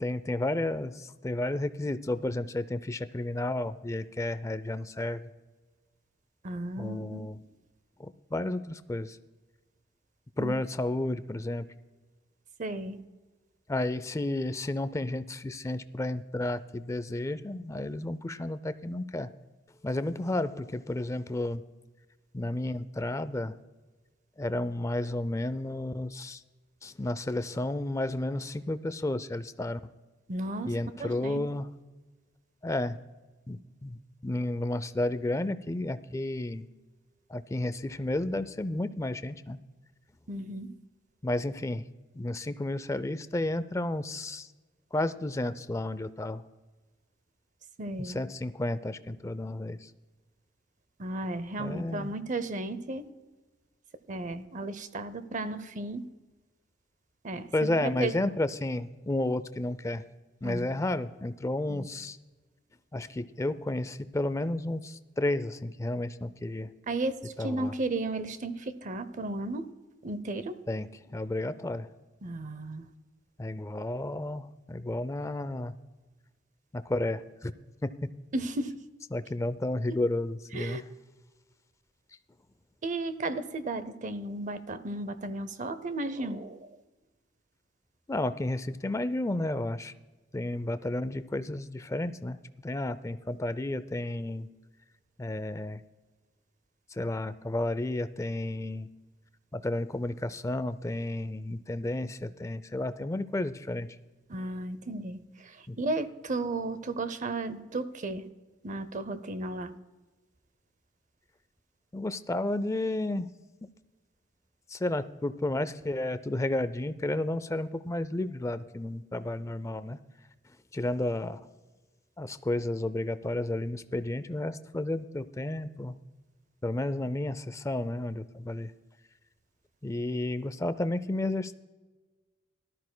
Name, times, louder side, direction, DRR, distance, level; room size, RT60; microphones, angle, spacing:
voice 1, 0.0-5.3 6.8-7.4 8.0-9.2 10.4-11.7 13.7-19.3 19.8-21.6 22.3-23.6 24.4-26.4 26.8-29.8 30.6-31.7 32.6-33.0 33.5-36.6 37.3-39.6 41.2-41.9 42.1-44.5 44.9-46.4 48.0-49.9 51.6-52.1 57.5-60.0 60.4-62.2 62.9-66.7 67.4-67.7 70.7-71.9 73.4-75.7 76.7-77.5 77.8-77.9 79.1-80.8 88.1-89.9 90.3-92.4 92.6-94.5 95.2-95.8 96.9-98.9 99.5-103.9 105.7-105.8 111.9-113.3 113.6-113.7 114.7-120.0 120.7-121.4 122.2-126.0 126.6-128.7 129.8-131.5, left 1 dB, 15° left, 14 dB, 0.4 m, -32 dB
voice 2, 6.4-7.2 10.4-10.5 12.6-13.0 30.3-31.4 40.3-40.7 47.8-48.2 51.0-53.1 54.1-56.1 57.2-58.1 60.4-60.7 61.7-61.9 66.9-69.7 70.0-70.6 72.2-72.9 78.3-78.8 80.5-80.8 82.8-86.7 104.3-108.2 108.6-109.7, right 2 dB, 40° right, 14 dB, 0.6 m, -34 dB
18.0 x 12.5 x 2.2 m, 1.3 s
head